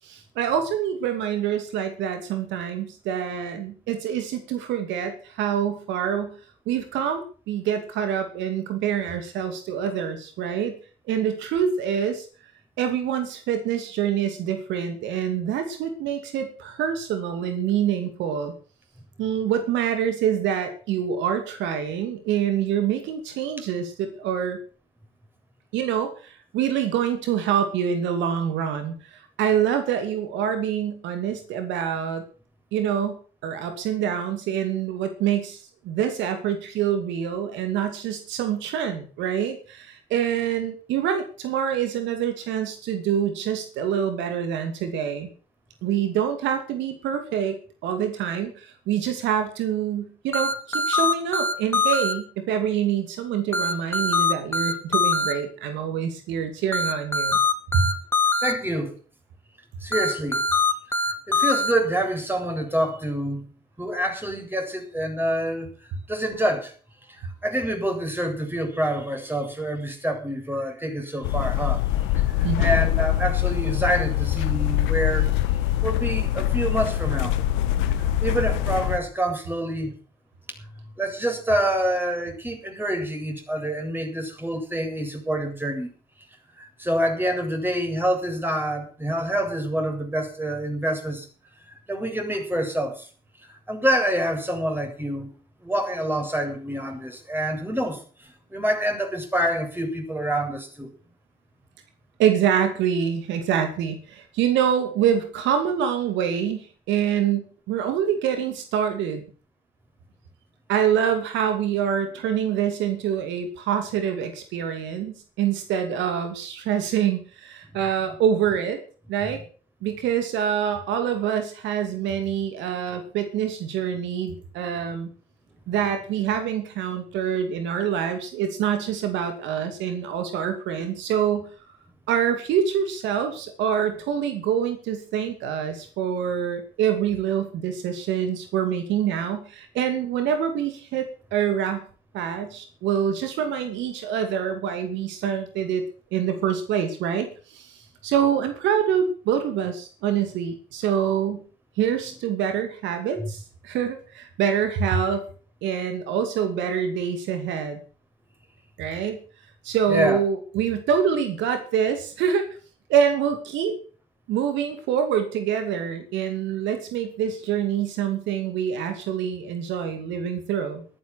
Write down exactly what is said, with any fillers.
I also need reminders like that sometimes, that it's easy to forget how far we've come. We get caught up in comparing ourselves to others, right? And the truth is, everyone's fitness journey is different, and that's what makes it personal and meaningful. Mm, What matters is that you are trying and you're making changes that are, you know, really going to help you in the long run. I love that you are being honest about, you know, our ups and downs and what makes this effort feel real and not just some trend, right? And you're right, tomorrow is another chance to do just a little better than today. We don't have to be perfect all the time. We just have to, you know, keep showing up. And hey, if ever you need someone to remind you that you're doing great, I'm always here cheering on you. Thank you. Seriously, it feels good having someone to talk to who actually gets it and uh, doesn't judge. I think we both deserve to feel proud of ourselves for every step we've uh, taken so far, huh? And I'm actually excited to see where we'll be a few months from now. Even if progress comes slowly, let's just uh, keep encouraging each other and make this whole thing a supportive journey. So at the end of the day, health is not health. Health is one of the best uh, investments that we can make for ourselves. I'm glad I have someone like you walking alongside with me on this, and who knows, we might end up inspiring a few people around us too. Exactly, exactly. You know, we've come a long way and we're only getting started. I love how we are turning this into a positive experience instead of stressing uh, over it, right? Because uh, all of us has many uh, fitness journey um, that we have encountered in our lives. It's not just about us and also our friends. So our future selves are totally going to thank us for every little decisions we're making now. And whenever we hit a rough patch, we'll just remind each other why we started it in the first place, right? So I'm proud of both of us, honestly. So here's to better habits, better health, and also better days ahead, right? Yeah, So we've totally got this, and we'll keep moving forward together. And let's make this journey something we actually enjoy living through.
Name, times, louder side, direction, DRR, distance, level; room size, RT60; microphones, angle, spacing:
voice 1, 0.0-6.3 6.7-10.7 11.1-12.3 12.8-18.5 19.2-24.6 25.7-32.2 32.7-45.3 45.8-47.6 47.8-57.4 57.7-57.9 72.4-72.7 102.2-109.2 110.7-118.8 119.1-119.4 119.8-125.1 125.7-131.5 132.1-141.8 142.1-145.8 146.1-151.4 151.8-155.2 155.6-157.8 158.8-159.2 159.6-162.6 162.9-163.8 164.3-170.8, right 8 dB, 75° right, 8 dB, 2.5 m, -26 dB
sound 1, 50.3-52.1 53.5-55.3 56.7-58.5 59.9-61.7, left 3 dB, 10° left, 4.0 m, -22 dB
voice 2, 58.4-58.9 59.8-60.4 61.0-63.5 63.8-65.7 66.1-66.7 67.1-71.8 72.2-75.3 75.8-77.3 78.2-80.0 81.0-85.9 86.6-91.3 91.9-93.1 93.5-95.3 95.6-100.9 159.9-160.2, right 1 dB, 10° right, 4 dB, 8.0 m, -27 dB
sound 2, 71.2-79.0, left 13 dB, 80° left, 1.3 m, -23 dB
14.0 x 13.5 x 6.3 m, 0.40 s
hypercardioid pair, 45°, 19 cm